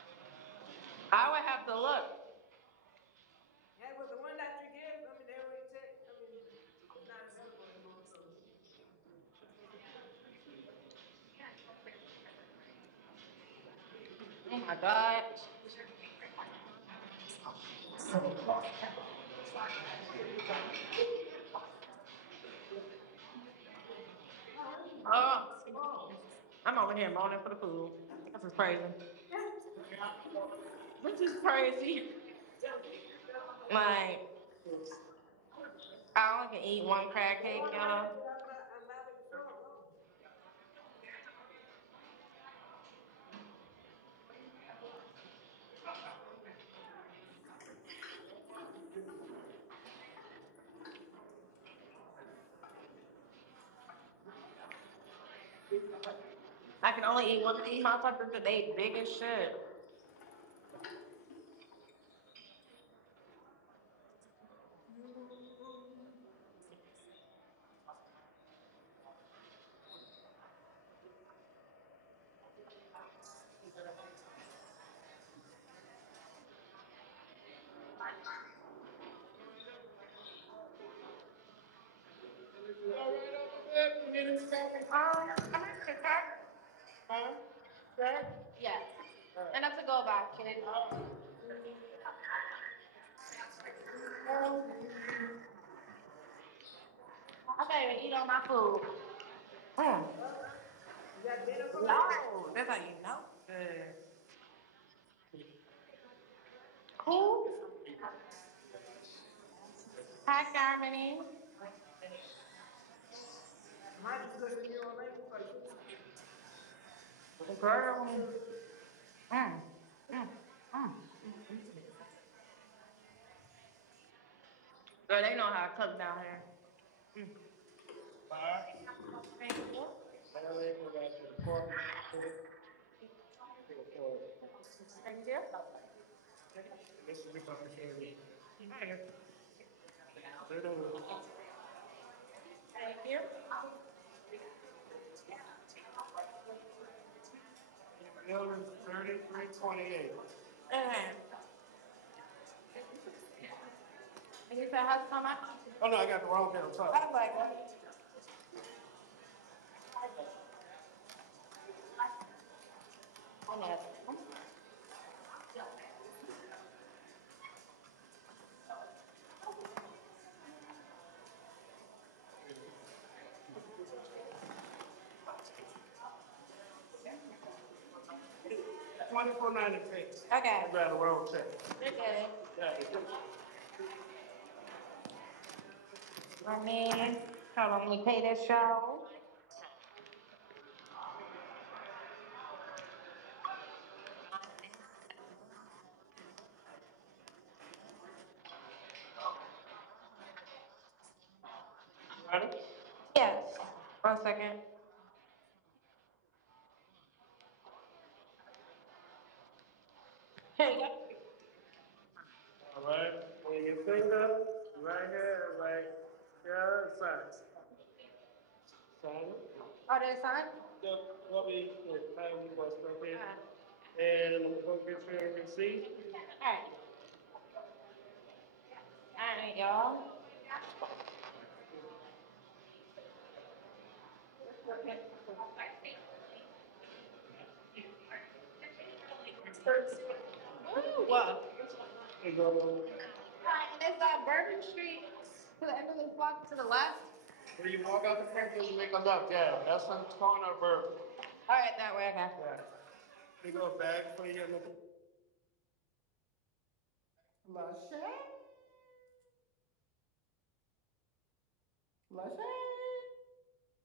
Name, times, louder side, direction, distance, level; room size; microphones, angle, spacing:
voice 1, 0.0-2.1 6.9-7.1 9.1-9.2 9.6-24.6 25.0-25.4 25.7-25.8 26.5-27.9 28.4-29.1 29.9-30.5 30.8-34.2 34.6-34.9 35.5-38.1 39.3-39.4 40.2-48.0 48.5-48.7 48.9-50.4 51.7-52.4 53.3-53.9 54.3-59.5 62.4-62.5 69.0-69.5 71.0-71.1 72.9-75.2 75.7-78.3 78.8-79.8 80.1-81.3 81.7-87.4 88.0-88.2 88.6-90.9 91.5-94.6 94.9-100.2 100.8-101.2 101.8-103.2 103.5-103.9 104.4-104.5 105.3-105.4 106.0-106.1 106.4-111.3 111.6-114.0 115.9-118.2 118.8-118.9 119.2-119.6 120.1-120.4 120.7-120.9 121.2-122.9 124.7-124.8 125.1-126.4 127.1-127.3 128.3-128.7 129.1-129.5 130.3-132.4 132.6-132.7 133.4-136.0 136.5-139.0 140.0-167.6 168.2-189.1 189.5-195.8 196.2-196.8 197.6-200.7 201.4-204.5 207.6-208.0 208.5-209.2 210.0-210.1 210.6-211.2 212.3-214.5 214.7-215.9 216.4-217.3 217.5-217.6 218.0-218.2 219.0-254.7, right 7 dB, 85° right, 0.7 m, -38 dB
voice 2, 3.8-6.5 6.9-8.3 8.6-8.9 13.5-13.7 17.0-17.9 21.7-21.8 24.5-26.1 28.1-28.5 29.3-31.6 32.1-33.0 33.6-33.7 34.4-36.2 36.8-36.9 37.4-39.9 47.3-56.8 57.4-57.7 58.3-58.4 58.7-79.3 79.6-80.5 85.1-85.2 87.4-88.3 88.6-89.2 90.0-92.5 93.6-96.1 96.6-97.6 100.1-102.1 103.3-103.4 107.0-107.3 109.0-110.3 112.1-112.8 113.1-115.8 116.5-116.7 117.6-118.5 124.7-124.8 127.3-128.2 128.7-130.8 131.4-131.8 132.3-132.4, left 4 dB, 80° left, 1.8 m, -50 dB
voice 3, 257.4-259.3 262.1-263.1, right 5 dB, 55° right, 1.7 m, -44 dB
11.5 x 5.5 x 3.3 m
hypercardioid pair, 90°, 9 cm